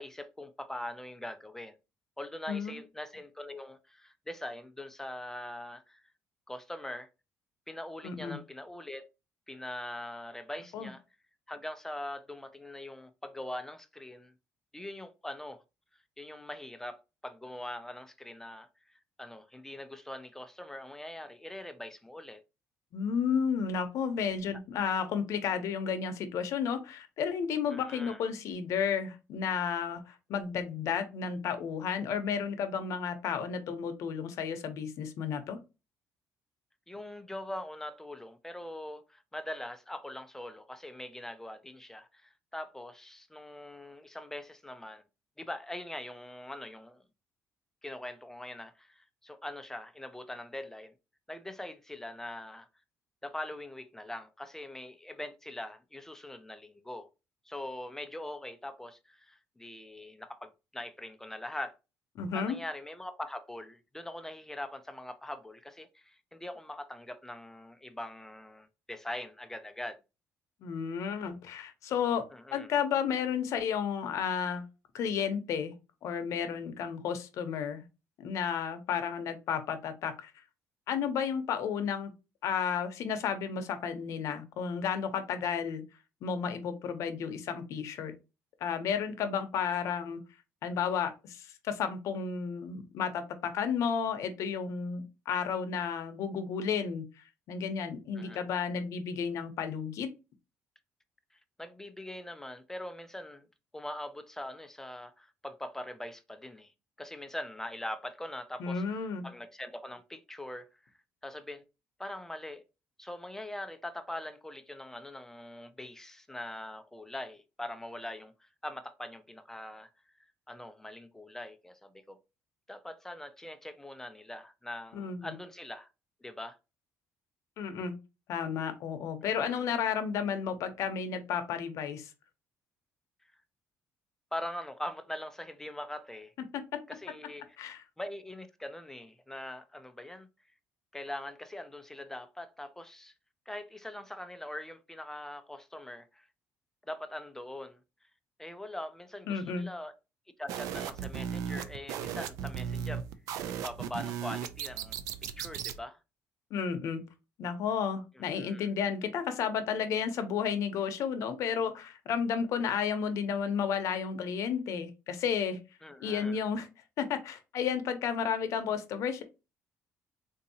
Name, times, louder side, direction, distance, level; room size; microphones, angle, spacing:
voice 1, 0.0-1.7 2.2-6.0 6.5-7.1 7.7-9.1 9.5-11.0 11.5-14.3 14.7-15.6 16.2-22.4 27.7-28.2 36.9-45.0 45.4-47.0 47.8-50.9 51.3-52.7 53.2-57.1 57.5-61.8 62.3-70.0 72.3-72.7 98.1-98.4 101.6-103.5 103.7-106.7 107.0-108.8 109.2-110.7 111.2-111.6 112.0-112.6 113.0-119.9 120.5-122.2 122.7-125.9 126.2-126.6 129.2-129.7 133.2-133.3 134.3-136.3 136.9-137.4 138.0-140.3 140.9-143.1 143.5-146.3 146.8-147.8 148.4-149.9 150.4-153.0 153.5-155.0 155.2-156.0 158.3-158.7 165.8-166.4, left 1 dB, 10° left, 0.3 m, -42 dB
voice 2, 2.5-2.8 8.0-8.4 10.7-10.9 22.9-35.6 62.2-62.6 70.6-72.2 72.5-74.6 74.9-75.7 76.0-77.8 78.2-80.3 80.9-82.1 82.4-85.8 86.2-88.1 88.6-90.2 90.6-97.0 97.5-100.1 108.6-109.3 124.9-125.3 127.6-128.0 128.3-132.1 137.6-137.8 149.3-149.6 156.5-157.0 157.4-165.6 166.0-166.7 167.0-169.2, left 7 dB, 65° left, 0.7 m, -32 dB
sound 1, 150.5-155.8, right 8 dB, 85° right, 0.4 m, -36 dB
3.8 x 2.6 x 2.7 m
cardioid pair, 145°, 6 cm